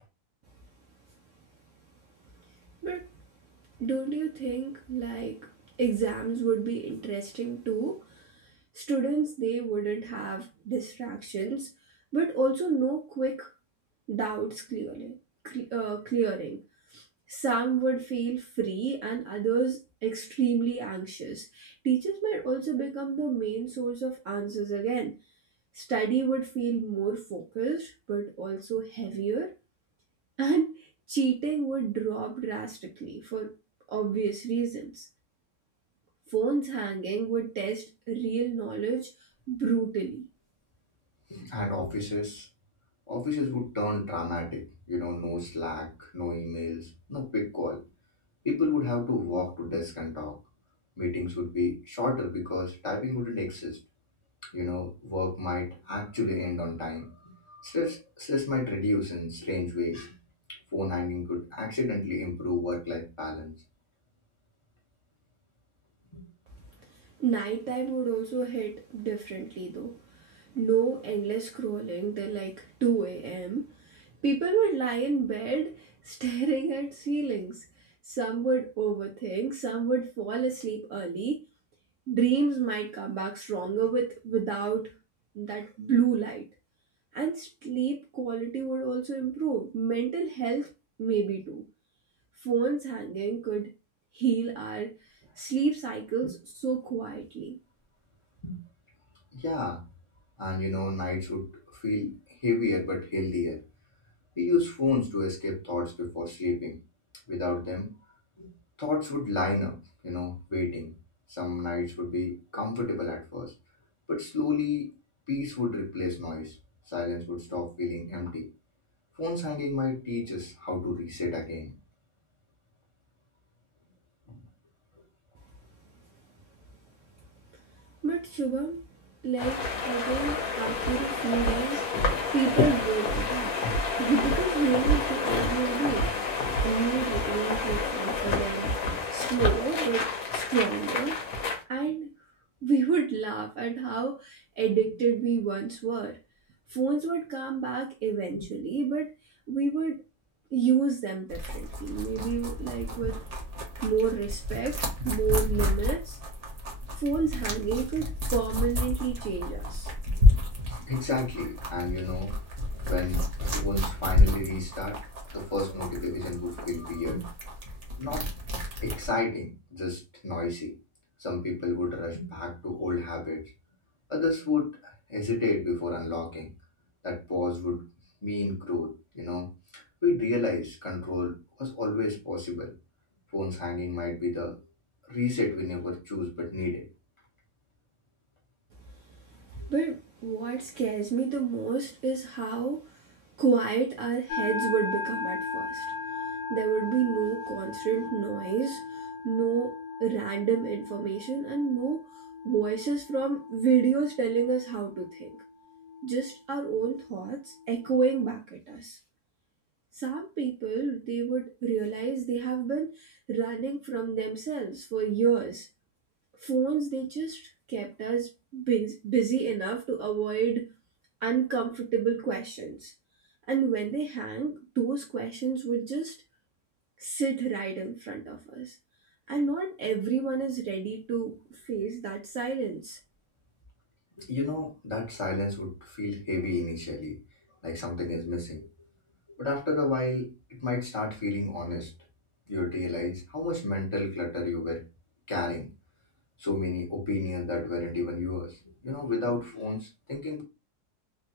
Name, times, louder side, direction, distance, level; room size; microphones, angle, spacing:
voice 1, 2.8-3.1 3.8-5.5 5.8-8.5 8.7-11.7 12.1-13.5 14.1-15.2 15.4-16.6 16.9-25.2 25.7-29.5 30.4-33.5 33.9-35.1 36.3-39.1 39.5-40.2 67.2-77.6 78.1-81.4 82.1-84.9 85.3-86.4 87.1-90.7 91.0-91.6 92.4-93.7 94.1-94.9 95.4-96.4 96.6-97.6 128.0-128.8 129.2-133.6 134.0-136.4 136.6-138.8 139.1-141.2 141.7-142.1 142.6-146.2 146.7-149.1 149.5-150.0 150.5-153.2 153.8-156.2 157.0-159.9 189.7-195.9 196.2-199.7 200.0-202.0 202.4-205.3 206.0-209.0 209.9-215.7 216.4-220.7 221.2-222.9 223.5-226.2 227.0-228.8 229.3-233.0, right 6 dB, 80° right, 0.7 m, -29 dB
voice 2, 41.3-42.5 43.1-47.8 48.4-50.4 51.0-53.8 54.4-60.1 60.5-63.5 66.1-66.2 98.4-98.6 99.3-99.8 100.4-101.5 101.7-103.6 104.4-106.8 107.3-107.9 108.4-108.5 108.8-109.8 110.0-110.9 111.3-113.5 114.1-114.9 115.3-116.6 116.9-118.5 119.2-121.7 124.3-124.4 148.3-148.4 160.1-160.3 160.7-162.3 162.8-165.0 165.3-167.2 168.0-168.2 168.8-170.7 171.2-173.4 174.1-176.5 177.0-177.8 178.2-182.7 183.3-184.6 185.1-186.9 189.6-189.7 234.2-237.2 237.6-238.7 239.4-241.9 242.5-244.8 245.3-245.7 246.4-250.4, left 3 dB, 30° left, 0.5 m, -31 dB
sound 1, 129.4-141.6, left 3 dB, 65° left, 1.1 m, -29 dB
sound 2, 151.3-169.1, left 2 dB, 50° right, 1.0 m, -30 dB
sound 3, 194.3-208.2, left 4 dB, 85° left, 1.2 m, -38 dB
3.3 x 2.2 x 2.7 m
omnidirectional pair, 1.8 m